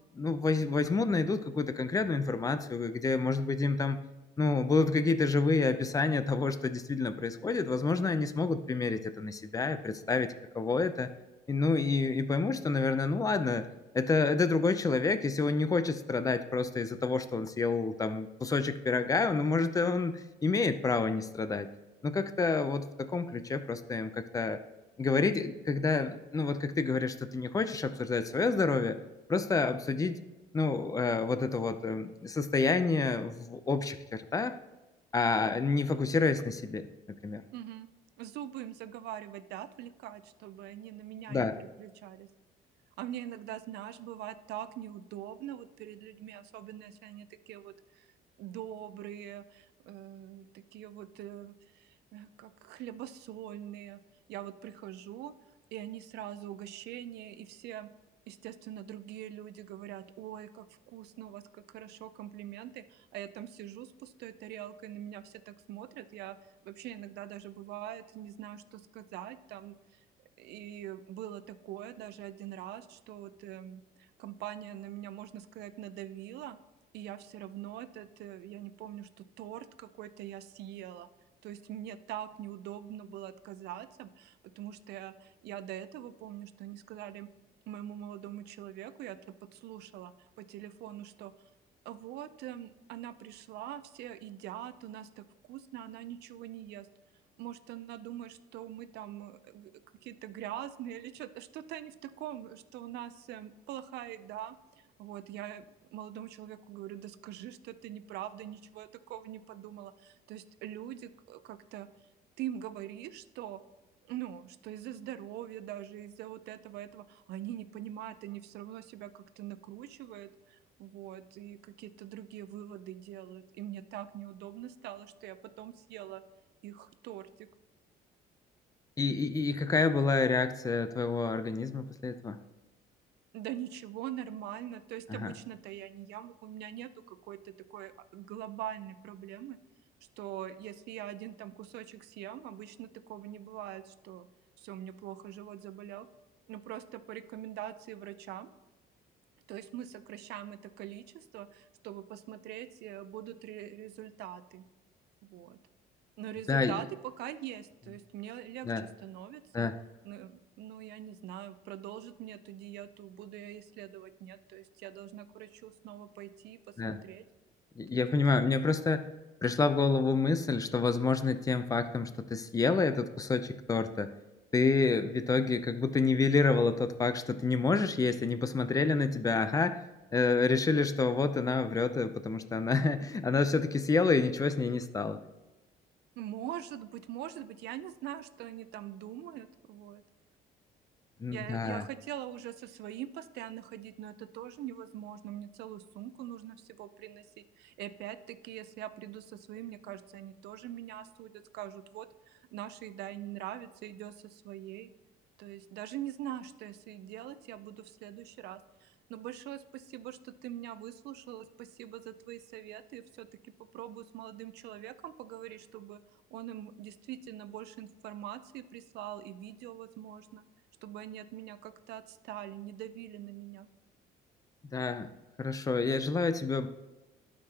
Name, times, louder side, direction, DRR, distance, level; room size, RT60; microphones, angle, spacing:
voice 1, 0.2-4.0 4.4-11.1 11.5-13.7 13.9-21.7 22.0-24.6 25.0-29.0 29.3-30.2 30.5-34.6 35.1-37.4 41.3-41.6 129.0-132.4 135.1-135.3 156.5-156.8 158.6-158.8 159.5-159.8 166.8-167.0 167.8-169.0 169.4-174.1 174.5-179.8 180.1-185.2 191.2-191.8 224.7-225.1 225.4-226.7, left 4 dB, 20° left, 11 dB, 0.6 m, -29 dB
voice 2, 37.5-37.9 38.2-42.3 43.0-48.1 48.4-54.0 54.3-55.3 55.7-57.9 58.3-66.4 66.6-69.8 70.4-76.6 76.9-81.1 81.4-87.3 87.7-89.2 89.5-91.3 91.8-96.9 97.4-99.7 100.0-105.7 105.9-111.9 112.4-113.6 114.1-126.2 126.6-127.5 133.3-139.6 140.2-144.3 144.6-146.1 146.5-148.5 149.5-154.7 155.2-155.6 156.2-159.7 160.0-160.3 160.6-167.2 167.9-168.4 186.2-190.0 191.3-204.9 205.4-216.0 216.3-220.4 220.8-223.7, right 12 dB, 75° right, 13 dB, 0.5 m, -43 dB
12.0 x 5.2 x 2.9 m, 1.1 s
cardioid pair, 110°, 17 cm